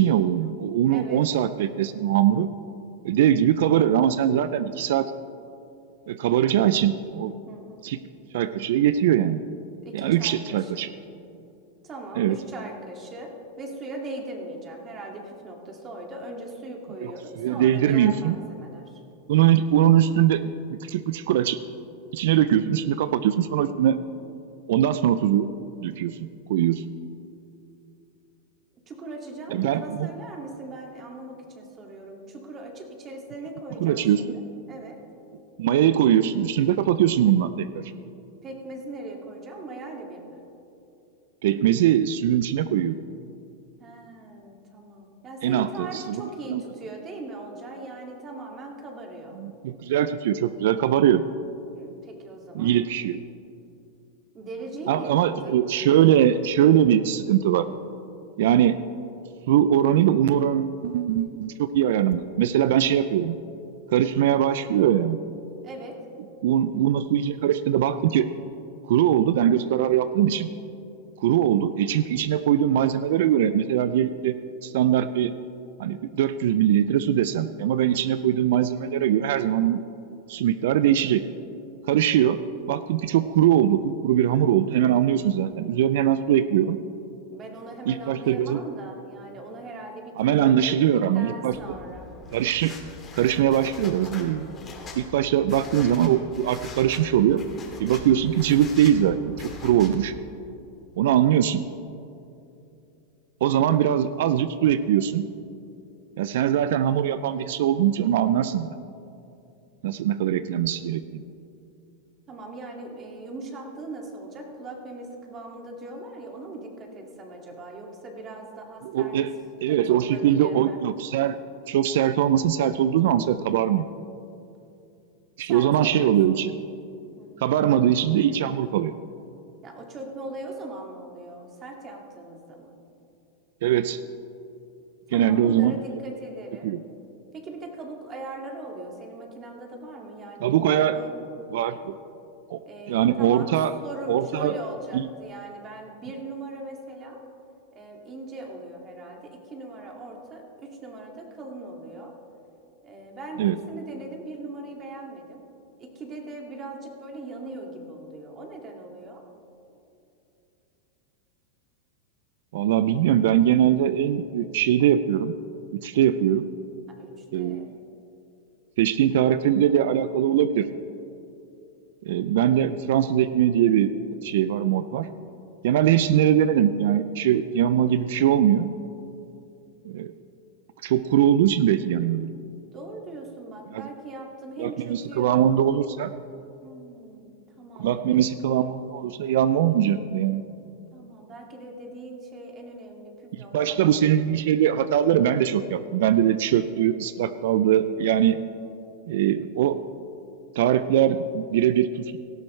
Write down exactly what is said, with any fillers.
ya unu. O unu evet. on saat beklesin o hamuru. Dev gibi kabarır ama sen zaten iki saat kabaracağı için o iki çay kaşığı yetiyor yani. İki yani üç çay kaşığı. Tamam, evet. üç çay kaşığı ve suya değdirmeyeceğim. Herhalde püf noktası oydu. Önce suyu koyuyoruz. Suya değdirmiyorsun. Bunun, bunun üstünde küçük bir çukur açıp içine döküyorsun, üstünü kapatıyorsun, sonra üstüne ondan sonra tuzu döküyorsun, koyuyorsun. Çukur açacağım. Ben, bana söyler misin? Ben anlamak için soruyorum. Çukuru açıp içerisine ne koyacaksın? Çukur açıyorsun. Evet. Mayayı koyuyorsun, üstünü de kapatıyorsun bundan tekrar. Pekmezi nereye koyacağım? Mayayla bir mi? Pekmezi suyun içine koyuyorum. He, tamam. Yani en altta çok iyi tutuyor değil mi Olcay? Yani tamamen kabarıyor. Çok güzel tutuyor, çok güzel kabarıyor. Peki o zaman. İyi de pişiyor. Dereceyi ama, ama şöyle şöyle bir sıkıntı var. Yani su oranıyla un oranı çok iyi ayarlanıyor. Mesela ben şey yapıyorum. Karışmaya başlıyor ya. Evet. Un, unla su iyice karıştığında baktım ki kuru oldu. Ben göz kararı yaptığım için kuru oldu. E çünkü içine koyduğum malzemelere göre mesela diyelim ki standart bir hani dört yüz mililitre su desem ama ben içine koyduğum malzemelere göre her zaman su miktarı değişecek. Karışıyor. Baktım ki çok kuru oldu. Kuru bir hamur oldu. Hemen anlıyorsunuz zaten. Üzerine hemen su ekliyorum. Ben onu hemen İlk başta gözüm... da yani onu herhalde bir hemen anlaşılıyor ama ilk başta karışık karışmaya başlıyor. İlk başta baktığınız zaman o artık karışmış oluyor. Bir bakıyorsun ki cıvık değil zaten. Çok kuru olmuş. Onu anlıyorsun. O zaman biraz azıcık su ekliyorsun. Ya sen zaten hamur yapan birisi olduğun için onu anlarsın da. Nasıl, ne kadar eklenmesi gerektiğini. Tamam, yani e, yumuşaklığı nasıl olacak? Kulak memesi kıvamında diyorlar ya, ona mı dikkat etsem acaba? Yoksa biraz daha sert? O, e, evet, o şekilde o, yok. Sert, çok sert olmasın, sert olduğu zaman sert kabarmıyor. İşte o zaman şey oluyor içi. Kabarmadığı için de içi hamur kalıyor. Ya o çökme olayı o zaman mı oluyor? Sert yaptığınız zaman? Evet. Genelde o zaman. Dikkat ederim. Peki bir de kabuk ayarları oluyor. Senin makinanda da var mı? Yani kabuk ayar var. Ee, yani tamam, orta orta şöyle olacaktı yani ben bir numara mesela e, ince oluyor herhalde. iki numara orta, üç numarada kalın oluyor. E, ben evet. hepsini denedim. Bir numarayı beğenmedim. ikide de birazcık böyle yanıyor gibi oluyor. O neden oluyor? Vallahi bilmiyorum. Ben genelde en şeyde yapıyorum. üçte yapıyorum. Ha, üçte. Ee, seçtiğin tarifle de alakalı olabilir. Ee, ben de Fransız ekmeği diye bir şey var, mod var. Genelde hepsini denedim. Yani şey, yanma gibi bir şey olmuyor. Ee, çok kuru olduğu için belki yanıyor. Doğru diyorsun bak. Yani, belki yaptım. Kulak memesi kıvamında olursa hmm, tamam. Kulak memesi kıvamında olursa yanma olmayacak yani. İlk başta bu senin şeyde hataları ben de çok yaptım. Bende de çöktü, ıslak kaldı. Yani e, o tarifler birebir tut,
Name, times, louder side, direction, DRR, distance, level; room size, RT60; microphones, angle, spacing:
voice 1, 0.0-2.5 3.0-5.1 6.1-7.3 7.8-8.0 8.3-9.4 9.9-10.9 12.2-12.4 17.0-17.1 17.4-18.4 19.3-20.4 20.7-21.6 22.1-24.0 24.7-25.5 25.8-26.8 29.5-30.1 33.8-34.2 35.6-37.8 41.4-43.0 45.4-46.2 46.5-46.6 49.4-51.2 52.5-53.2 54.9-57.7 58.4-58.8 59.5-63.4 63.9-65.2 66.4-68.3 68.9-70.5 71.2-74.3 74.6-75.3 75.8-79.8 80.3-81.2 81.9-82.4 82.7-86.8 87.9-88.6 90.2-91.6 92.3-92.7 93.1-94.5 95.0-97.4 97.8-99.3 99.6-100.1 101.0-101.6 103.4-105.2 106.2-108.7 109.8-111.2 118.9-119.3 119.6-121.4 121.7-123.8 125.4-126.5 127.4-128.9 133.6-134.0 135.1-135.7 136.6-136.8 140.4-141.0 141.5-142.0 142.5-142.6 142.9-143.8 144.1-144.5 144.9-145.0 153.4-153.6 162.5-165.3 165.8-166.5 167.3-167.7 168.8-170.7 172.0-173.9 174.2-175.1 175.6-178.7 179.9-180.1 180.8-182.3 183.7-183.9 184.6-186.1 187.8-190.4 193.5-198.4 199.1-199.8 200.6-202.2, right 11 dB, 70° right, 13 dB, 0.4 m, -21 dB
voice 2, 0.9-1.3 7.5-7.9 9.8-10.9 11.8-19.0 28.9-34.4 34.7-35.0 38.4-40.4 43.8-49.4 51.7-52.8 54.3-55.6 65.6-66.0 87.3-90.8 91.1-92.1 112.3-119.2 119.7-120.8 125.5-126.1 127.2-127.6 129.6-132.7 135.1-136.7 137.3-141.2 142.7-143.5 143.8-147.2 147.7-152.1 152.8-155.4 155.8-159.2 167.0-167.7 182.7-185.4 186.6-188.2 190.9-194.0, right 2 dB, 30° right, 1 dB, 2.2 m, -39 dB
sound 1, 91.5-100.1, left 3 dB, 25° left, 2.3 m, -42 dB
17.5 x 13.0 x 3.2 m, 2.7 s
hypercardioid pair, 125°, 0 cm